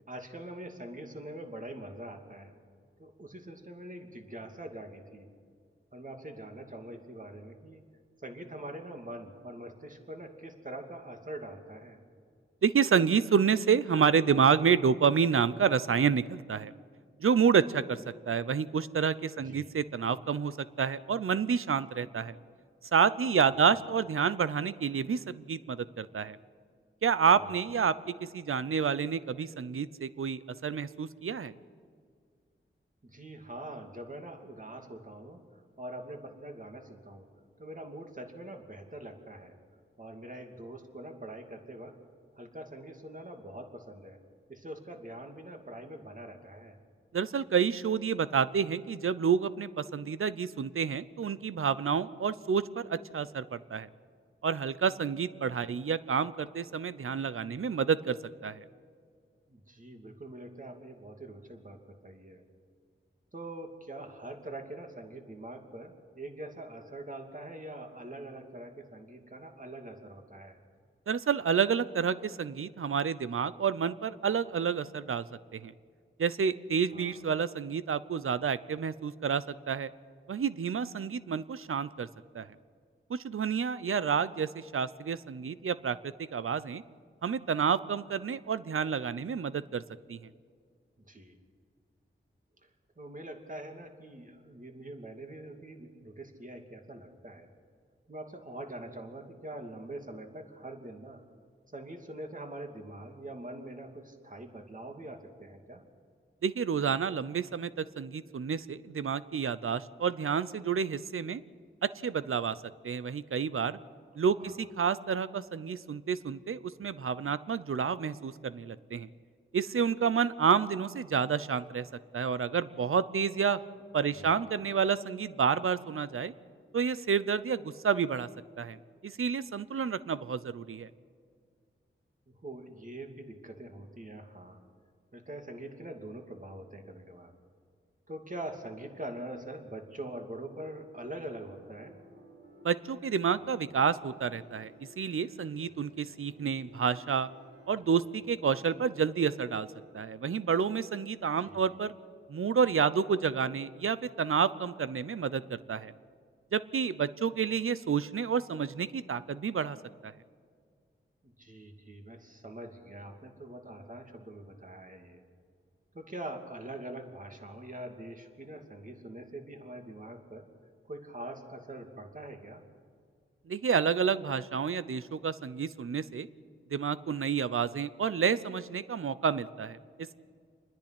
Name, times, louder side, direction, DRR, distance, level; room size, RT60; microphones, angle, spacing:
voice 1, 0.1-2.6 3.0-5.3 5.9-7.9 8.2-12.0 19.4-19.7 23.5-23.7 33.0-37.3 37.6-39.6 40.0-42.0 42.3-44.2 44.5-46.8 59.5-62.4 63.3-70.6 76.9-77.2 91.0-91.4 92.6-92.7 93.0-97.5 98.1-101.2 101.7-105.8 114.4-114.6 124.1-124.4 132.3-134.6 135.1-137.3 138.1-141.9 151.4-151.6 161.2-165.2 165.9-170.5 170.9-172.6, right 1 dB, 40° right, 4 dB, 2.7 m, -44 dB
voice 2, 12.6-16.7 17.2-22.4 22.9-26.4 27.0-27.9 28.2-31.5 47.1-53.9 54.4-58.2 58.4-58.6 71.1-75.2 75.5-75.7 76.2-79.9 80.3-82.1 82.3-82.5 83.1-86.8 87.2-89.8 90.1-90.3 106.4-111.4 111.8-112.6 112.8-113.8 114.2-119.1 119.5-121.9 122.1-123.6 123.9-126.3 126.7-128.3 128.6-128.8 129.0-130.9 142.6-147.3 147.7-149.7 149.9-151.9 152.3-155.9 156.5-159.8 160.0-160.1 173.5-176.3 176.7-180.1, right 6 dB, 85° right, 16 dB, 0.7 m, -29 dB
sound 1, 140.9-149.9, right 1 dB, 55° right, 3.9 m, -56 dB
27.5 x 10.5 x 9.8 m, 2.1 s
wide cardioid pair, 60°, 21 cm